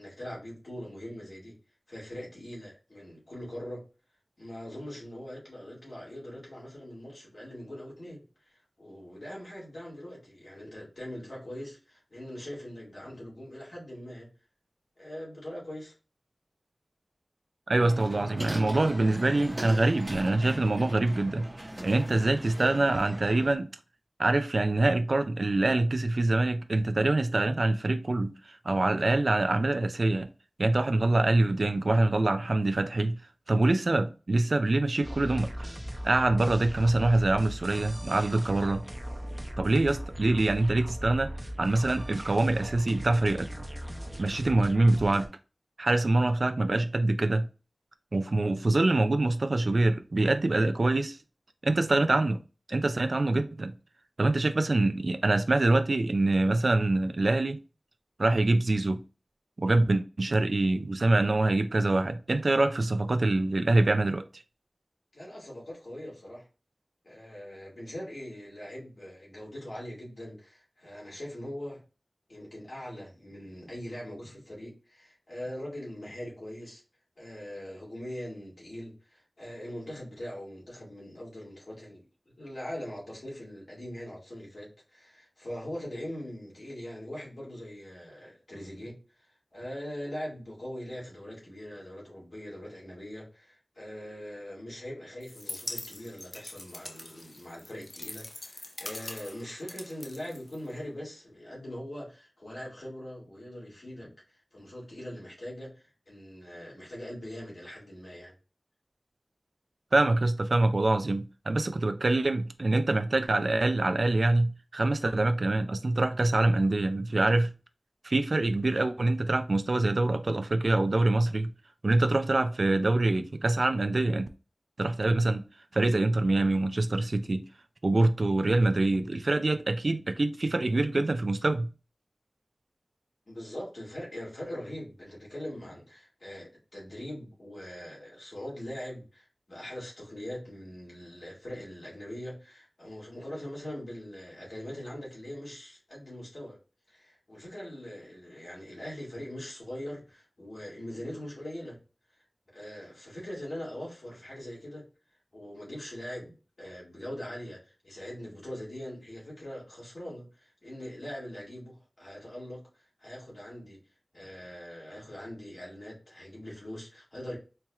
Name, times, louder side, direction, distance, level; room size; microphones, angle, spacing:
voice 1, 0.0-1.6 1.9-3.8 4.4-14.3 15.0-15.9 65.1-66.5 67.0-71.8 72.3-76.8 77.2-104.1 104.5-108.3 133.3-146.6 146.9-151.8 152.5-154.8 155.3-162.7 163.0-163.8 164.1-167.4, left 1 dB, 90° left, 2.0 m, -42 dB
voice 2, 17.7-21.5 21.8-23.7 24.2-30.3 30.6-33.2 33.5-35.7 36.0-38.8 39.6-41.3 41.6-43.5 44.2-45.3 45.8-47.5 48.1-51.2 51.6-52.4 52.7-53.7 54.2-57.6 58.2-59.0 59.6-64.4 109.9-117.5 118.0-121.5 121.8-124.3 124.8-125.4 125.7-127.4 127.8-131.7, right 2 dB, 85° right, 0.3 m, -25 dB
sound 1, 17.8-23.6, right 1 dB, 45° right, 1.0 m, -39 dB
sound 2, 35.0-45.3, equal, 25° right, 0.7 m, -39 dB
sound 3, 95.2-100.9, left 2 dB, 65° left, 0.5 m, -43 dB
4.4 x 2.3 x 2.9 m
wide cardioid pair, 45°, 0 cm